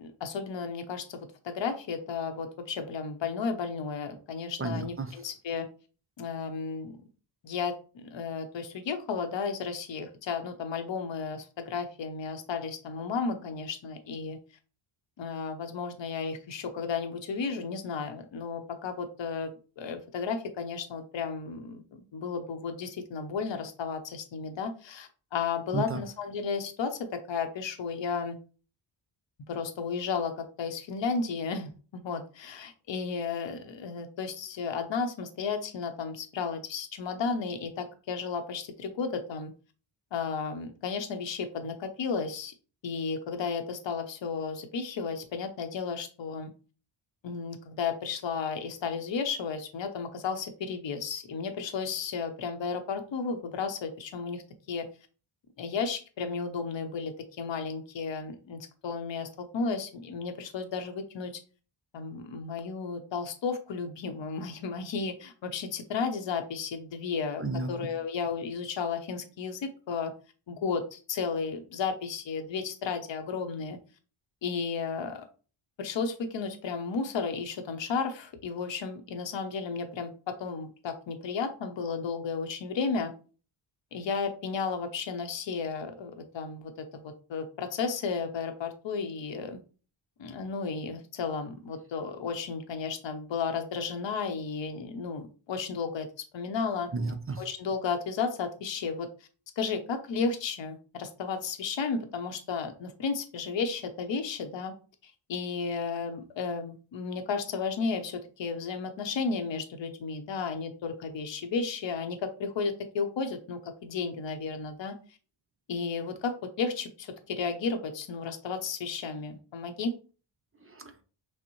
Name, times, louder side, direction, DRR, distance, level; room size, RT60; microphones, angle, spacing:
voice 1, 0.0-5.7 6.2-7.0 7.4-14.4 15.2-28.4 29.5-39.5 40.1-42.5 42.8-46.5 47.2-54.4 54.7-54.9 55.6-61.3 61.9-67.4 67.7-70.1 70.5-73.8 74.4-75.2 75.8-83.1 83.9-89.6 90.2-96.1 96.3-96.9 97.4-99.1 99.6-104.7 105.0-115.0 115.7-119.9, left 5 dB, 60° left, 6 dB, 0.8 m, -33 dB
voice 2, 4.6-5.1 25.7-26.0 67.4-67.7 96.9-97.4 120.7-121.0, right 3 dB, 25° right, 7 dB, 0.6 m, -32 dB
6.1 x 2.1 x 3.0 m, 0.37 s
cardioid pair, 75°, 50 cm